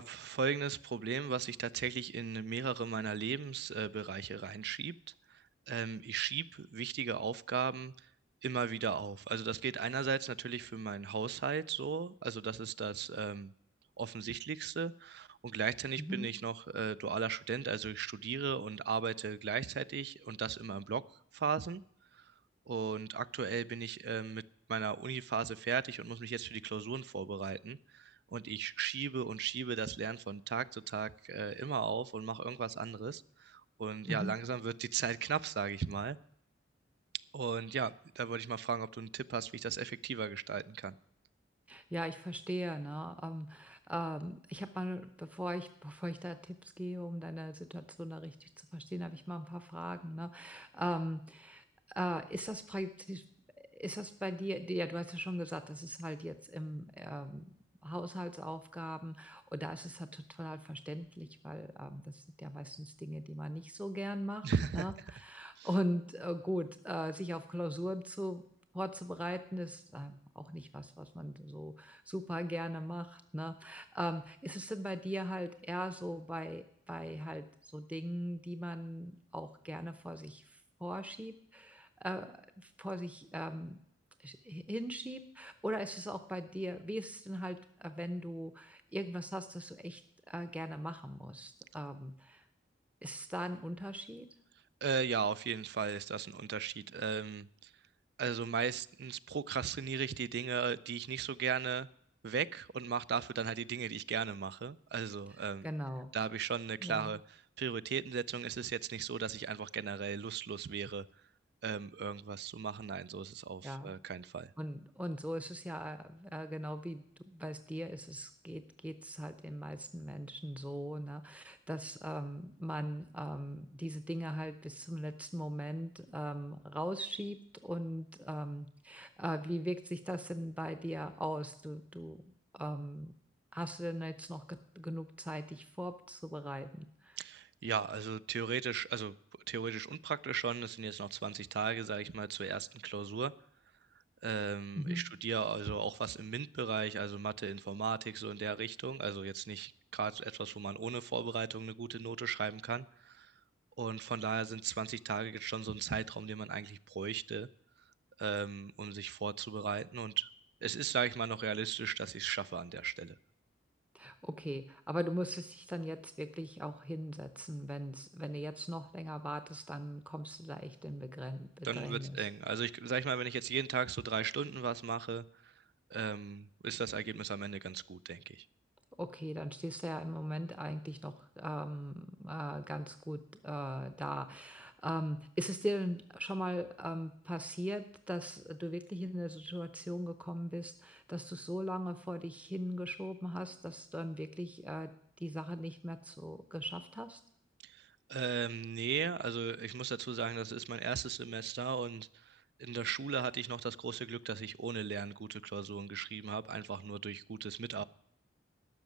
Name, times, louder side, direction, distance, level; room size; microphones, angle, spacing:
voice 1, 0.0-4.9 5.3-7.9 8.4-13.5 14.0-21.0 21.3-21.8 22.1-22.2 22.7-24.4 24.7-36.2 37.3-40.9 64.4-64.9 65.6-65.7 94.8-97.7 98.2-101.9 102.2-105.7 106.1-107.2 107.6-111.1 111.6-114.5 137.2-139.1 139.5-143.3 144.2-153.3 153.8-157.5 158.2-160.3 160.6-163.1 171.6-175.5 175.9-178.4 197.6-207.8, right 6 dB, 60° right, 0.4 m, -37 dB
voice 2, 16.0-16.3 34.1-34.3 41.7-51.6 52.0-53.2 53.6-57.5 57.8-64.5 64.7-68.4 68.7-80.4 80.8-83.8 84.2-90.0 90.3-92.4 93.0-94.3 105.6-106.1 106.8-107.2 113.6-113.9 114.6-132.2 132.5-133.1 133.5-137.2 144.8-145.0 163.9-172.3 179.0-194.9 195.2-197.2, equal, 5° right, 0.7 m, -40 dB
12.5 x 6.3 x 9.2 m
head